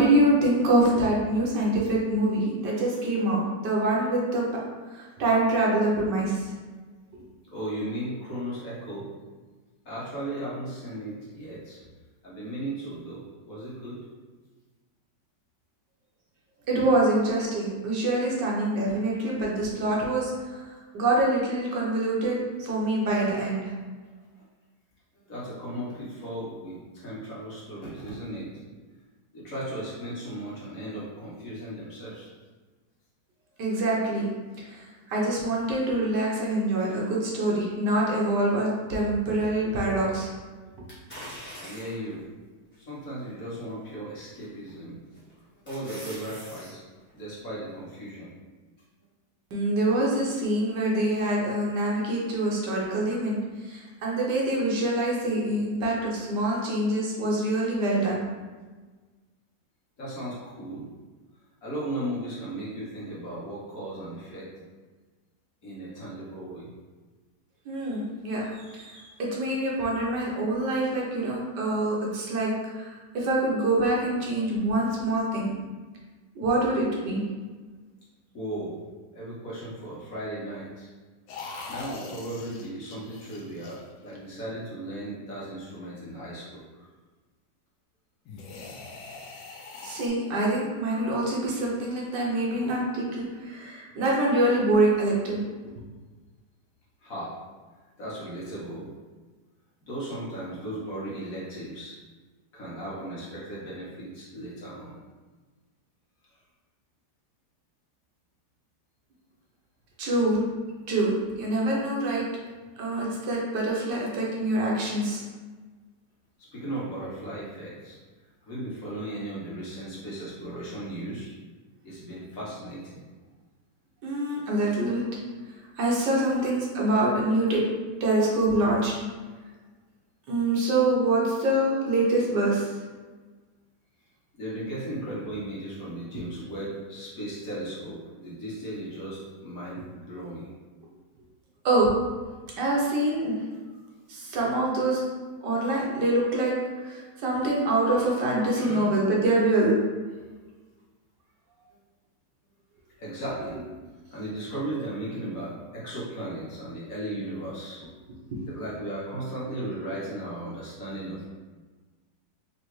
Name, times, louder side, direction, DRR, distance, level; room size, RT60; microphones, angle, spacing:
voice 1, 0.0-4.4 4.9-6.4 16.7-20.6 20.9-23.7 33.6-34.3 34.6-40.3 49.5-53.3 53.6-58.2 67.7-75.5 76.4-77.2 89.8-95.4 110.0-110.4 110.9-112.2 112.8-115.2 124.0-125.0 125.8-127.6 128.0-128.9 130.3-132.7 136.1-136.2 141.6-141.9 142.6-143.4 144.1-145.0 145.4-146.5 146.8-149.8 158.3-158.4, right 1 dB, 70° right, -3 dB, 1.5 m, -25 dB
voice 2, 7.5-9.1 9.8-11.8 12.2-14.0 23.2-23.3 24.4-24.5 25.3-28.6 29.3-32.3 36.8-37.1 41.5-42.2 42.8-45.0 45.7-46.8 47.1-48.3 60.0-60.9 61.6-64.5 65.6-66.7 78.3-78.8 79.1-80.9 81.7-86.6 97.0-97.3 98.0-98.9 99.9-102.0 102.5-104.9 116.5-118.0 118.5-121.3 121.8-123.0 134.4-140.5 148.4-148.9 153.0-153.6 154.1-157.8 158.5-161.2, right 1 dB, 55° left, -7 dB, 1.5 m, -36 dB
sound 1, 40.9-42.1 42.7-42.8 44.4-44.7 45.2-46.7 47.1-47.2, equal, 5° left, 1.3 m, -43 dB
sound 2, 81.3-84.5 88.3-90.1, left 4 dB, 80° left, 1.2 m, -42 dB
4.0 x 3.1 x 3.1 m, 1.3 s
omnidirectional pair, 1.9 m